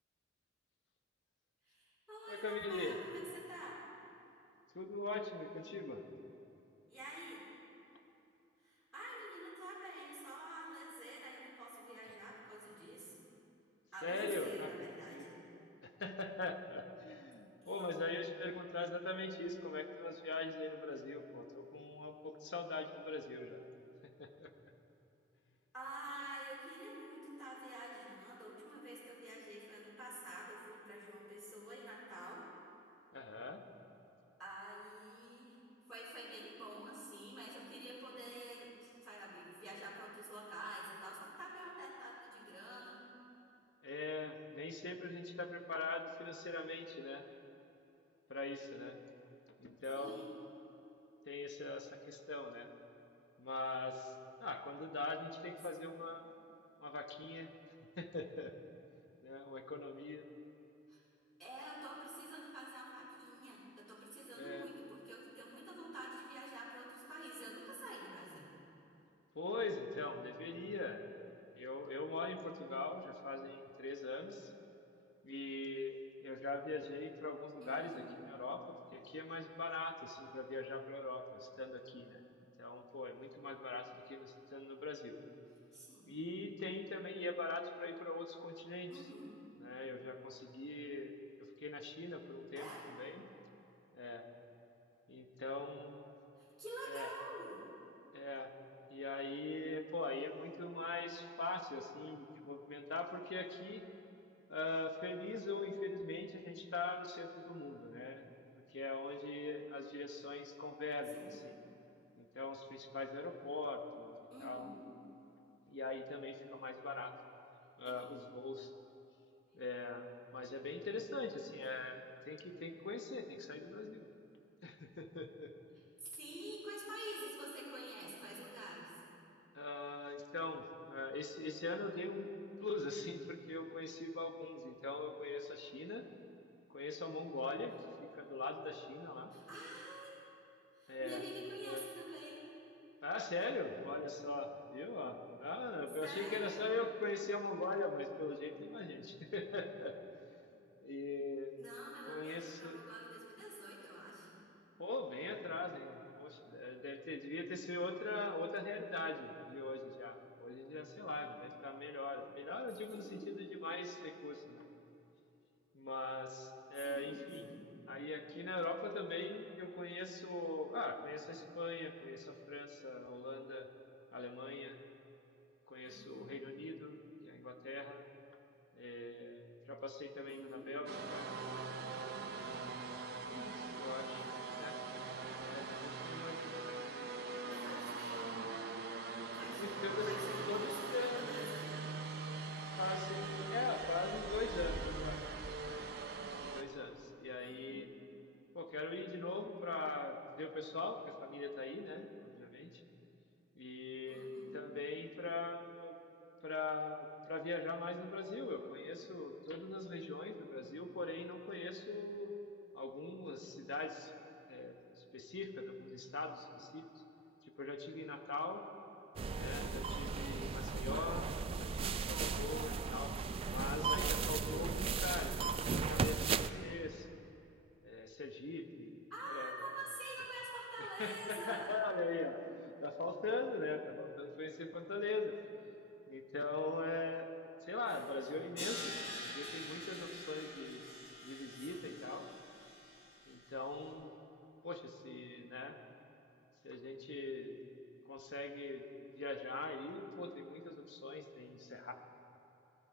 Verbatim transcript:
Oi, Oi, Rafael, como é que Camille. você tá? Tudo ótimo e contigo? E aí? Ai, menino, tá bem, só a leseira aí, não posso viajar por causa disso. A Sério? leseira, na Ah, verdade. Pô, mas aí eu ia te perguntar exatamente isso, como é que estão as viagens aí no Brasil? Pô, tô com um pouco de saudade do Brasil já. Ah, eu queria muito estar viajando. A última vez que eu viajei foi ano passado, eu fui pra João Pessoa em Natal. Aham. Aí foi, foi bem bom, assim, mas eu queria poder, sabe, viajar para outros locais e tal, só que tá meio apertado de grana. É, nem sempre a gente está preparado financeiramente, né, para isso, né? Então, Sim. tem essa, essa questão, né? Mas, ah, quando dá, a gente tem que fazer uma, uma vaquinha, né? Uma economia. É, eu tô precisando fazer uma vaquinha. Eu tô precisando muito, É, porque eu tenho muita vontade de viajar para outros países. Eu nunca saí do Brasil. pois então, deveria. Eu, eu moro em Portugal já fazem três anos e eu já viajei para alguns lugares aqui na Europa, porque aqui é mais barato assim para viajar para a Europa, estando aqui, né? Então, pô, é muito mais barato do que você estando no Brasil. Sim. E tem também, e é barato para ir para outros continentes, Uhum. né? Eu já consegui, eu fiquei na China por um tempo É? também, é. Então, Que é, legal! é, e aí, pô, aí é muito mais fácil, assim, de movimentar, porque aqui, ah, feliz ou infelizmente, a gente está no centro do mundo, né? Porque é onde as direções convergem, Sim. assim. Então, os principais aeroportos e tal, Uhum. e aí também fica mais barato, ah, os voos. É, mas é bem interessante, assim, é, tem que, tem que conhecer, tem que sair do Brasil. Sim, quais países você conhece? Quais lugares? Ah, então, ah, esse, esse ano eu dei um plus, assim, porque eu conheci alguns. Então, eu conheço a China, conheço a Mongólia, que fica do lado da China lá. Minha amiga conhece também. Ah, sério? Olha só, viu? Ó? Ah, eu achei que era só Sério? eu que conhecia a Mongólia, mas pelo jeito tem mais gente. E Não, ela viajou conheço. pra Mongólia em dois mil e dezoito, eu acho. Pô, bem atrás ainda. Poxa, deve ter, devia ter sido outra, outra realidade de hoje já. Hoje já, sei lá, deve estar melhor. Melhor eu digo no sentido de mais recursos, né? Mas, é, Sim, enfim. sim. Aí aqui na Europa também eu conheço, ah, conheço a Espanha, conheço a França, a Holanda, a Alemanha, conheço o Reino Unido e a Inglaterra. É, já passei também na Bélgica, eu acho, né? É, continua aqui. Eu passei, eu acho que Eu também dois tenho todos, anos na é, França. fazem, é, fazem dois anos já. Dois anos. E aí, pô, quero ir de novo para ver o pessoal, porque a família tá aí, né? Obviamente. E Uhum. também para para para viajar mais no Brasil. Eu conheço todas as regiões do Brasil, porém não conheço algumas cidades é, específicas, alguns estados específicos. Tipo, eu já tive em Natal, né? Já tive em Maceió, já tive em Salvador e tal, mas ainda faltou alguns lugares, tipo Fortaleza eu não conheço, é, Sergipe, Ah, é, como assim? Não conheço Fortaleza? olha aí, ó, tá faltando, né? Tá faltando conhecer Fortaleza. Então, é, sei lá, o Brasil é imenso, o Brasil tem muitas opções de, de visita e tal. Então, poxa, se, né, se a gente consegue viajar aí, pô, tem muitas opções, tem Serra,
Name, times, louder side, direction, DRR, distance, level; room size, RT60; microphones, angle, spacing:
voice 1, 1.6-3.8 6.9-7.4 8.6-13.2 13.9-15.4 17.6-17.9 25.7-32.4 34.4-35.6 35.9-42.9 49.9-50.3 56.0-56.1 60.9-61.0 61.4-68.5 77.6-78.0 85.7-86.1 88.9-89.3 92.6-92.8 96.4-97.6 111.1-111.3 114.3-114.8 117.8-117.9 126.0-128.9 139.3-140.3 140.7-142.4 146.0-146.7 151.6-154.4 162.9-163.3 166.8-167.1 167.4-167.6 175.8-176.3 180.3-180.7 184.2-184.6 187.5-188.4 189.3-189.6 190.0-191.7 197.4-197.8 204.1-204.5 223.3-223.7 229.1-231.8 237.9-238.1 241.6-241.9, right 1 dB, ahead, -10 dB, 4.0 m, -49 dB
voice 2, 2.3-3.0 4.7-6.0 14.0-15.2 15.8-23.6 24.0-24.5 33.1-33.6 43.8-47.2 48.3-49.0 49.6-50.3 51.3-52.7 53.4-54.1 54.4-56.3 56.8-57.5 57.8-58.5 59.2-60.3 64.4-64.7 69.3-74.5 75.2-82.2 82.6-85.2 86.1-88.9 89.5-93.2 93.9-94.3 95.1-96.1 96.9-97.1 98.1-98.5 98.9-103.9 104.5-108.3 108.7-111.5 112.2-114.1 114.4-114.7 115.7-117.1 117.8-118.7 119.5-120.1 120.3-124.1 124.6-125.5 129.5-132.3 132.6-136.1 136.7-137.7 138.1-139.3 140.9-141.2 141.6-141.9 143.0-150.0 150.8-151.5 152.1-152.8 154.8-164.6 165.7-167.5 167.9-173.7 174.1-174.8 175.7-177.0 177.3-178.1 178.7-181.3 182.3-183.0 183.3-184.8 185.5-187.8 189.6-190.1 190.5-191.3 192.8-195.3 195.6-195.9 196.3-197.9 198.5-202.8 203.5-204.3 204.5-206.0 206.4-212.3 212.7-214.1 214.5-214.8 215.1-216.9 217.6-218.7 219.3-223.2 223.5-227.2 227.8-229.0 229.3-229.5 230.8-235.4 236.1-237.3 237.6-240.8 241.2-242.3 243.3-244.1 244.6-245.8 246.6-247.6 248.1-248.8 249.2-251.9, left 3 dB, 90° left, 6 dB, 1.0 m, -42 dB
sound 1, 180.9-196.6, right 4 dB, 60° right, 0.7 m, -43 dB
sound 2, 219.2-226.5, right 5 dB, 30° right, 0.3 m, -36 dB
Crash cymbal, 238.6-243.6, left 1 dB, 40° left, 3.6 m, -47 dB
17.5 x 13.0 x 4.9 m, 2.8 s
head